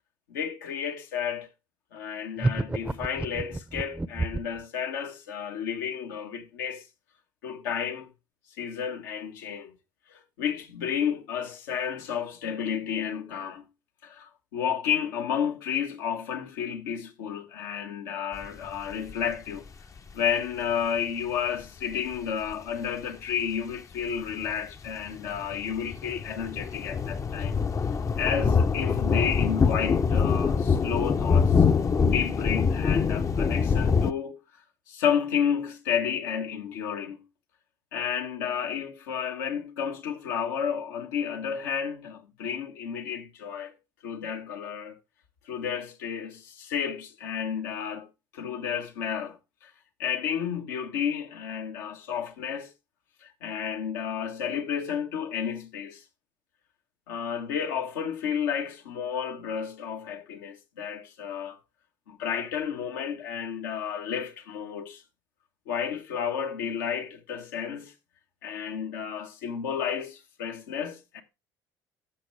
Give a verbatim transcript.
They create sad and uh, define landscape and uh, send us uh, living uh, witness to time, season, and change, which bring a sense of stability and calm. Walking among trees often feel peaceful and uh, uh, reflective. When uh, you are sitting uh, under the tree, you will feel relaxed and uh, you will feel energetic at that time, as if they invite uh, slow thoughts, deep breath, and a connection to something steady and enduring. And uh, if uh, when it comes to flower, on the other hand, uh, bring immediate joy through their color, through their sta- shapes, and uh, through their smell, adding beauty and uh, softness and uh, celebration to any space. Uh, they often feel like small bursts of happiness that's uh, brighten moment and uh, lift moods, while flower delight the sense and uh, symbolize freshness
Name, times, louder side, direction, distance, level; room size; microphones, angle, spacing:
voice 1, 0.3-1.5 1.9-6.9 7.4-8.1 8.6-9.7 10.1-13.7 14.0-19.6 20.1-27.6 28.2-31.6 32.0-34.4 34.9-37.2 37.9-43.8 44.0-45.0 45.5-48.1 48.3-49.4 49.6-49.7 50.0-52.7 53.2-56.0 57.1-61.6 62.1-65.0 65.7-67.9 68.4-71.2, left 8 dB, 80° left, 1.5 m, -31 dB
sound 1, 2.4-4.6, right 2 dB, 10° right, 0.6 m, -29 dB
sound 2, 18.4-19.1 19.7-19.8 20.1-20.2 22.5-22.6 24.3-24.5 24.8-34.1, left 5 dB, 30° left, 0.7 m, -24 dB
13.0 x 6.4 x 3.3 m
hypercardioid pair, 70°, 10 cm